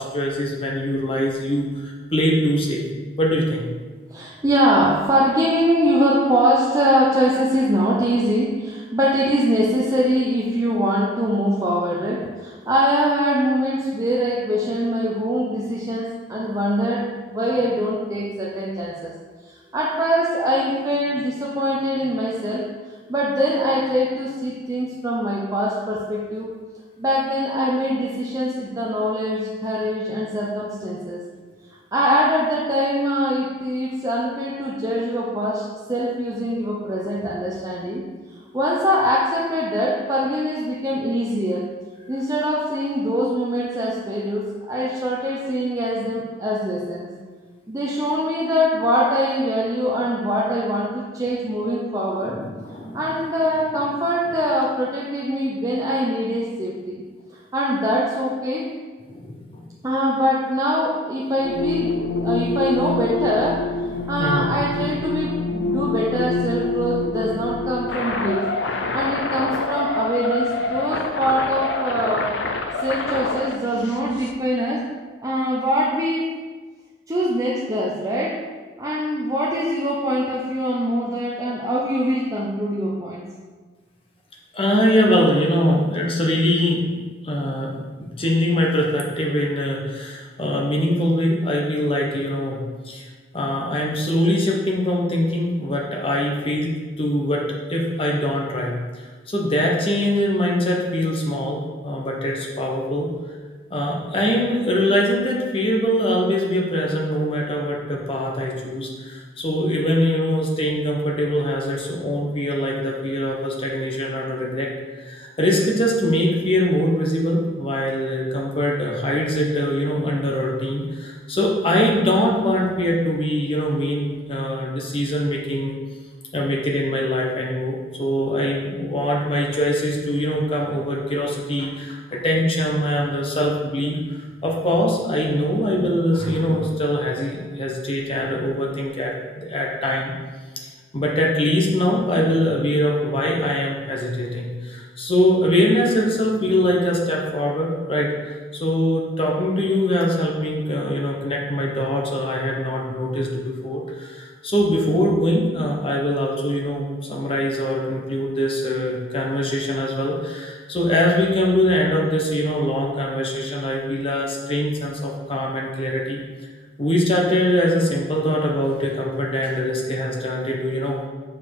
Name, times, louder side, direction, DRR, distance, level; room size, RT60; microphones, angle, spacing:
voice 1, 0.0-2.9 3.2-3.7 52.2-53.0 59.1-59.6 61.5-61.9 63.9-64.5 64.8-64.9 84.5-86.8 87.2-93.0 93.3-97.4 97.7-103.1 103.7-114.7 115.0-125.7 126.3-134.0 134.4-140.1 140.9-166.2 166.8-171.1, left 1 dB, 30° left, -1 dB, 1.1 m, -22 dB
voice 2, 4.1-19.1 19.7-22.7 23.1-26.5 27.0-31.2 31.9-38.0 38.5-41.7 42.1-47.1 47.7-52.4 52.9-57.0 57.5-58.7 59.8-63.7 64.1-68.5 68.9-72.3 72.8-74.9 75.2-76.3 77.1-78.4 78.8-83.2, equal, 20° right, -4 dB, 0.7 m, -23 dB
sound 1, 61.4-74.3, left 3 dB, 85° left, 0.6 m, -26 dB
6.6 x 5.0 x 4.8 m, 1.4 s
head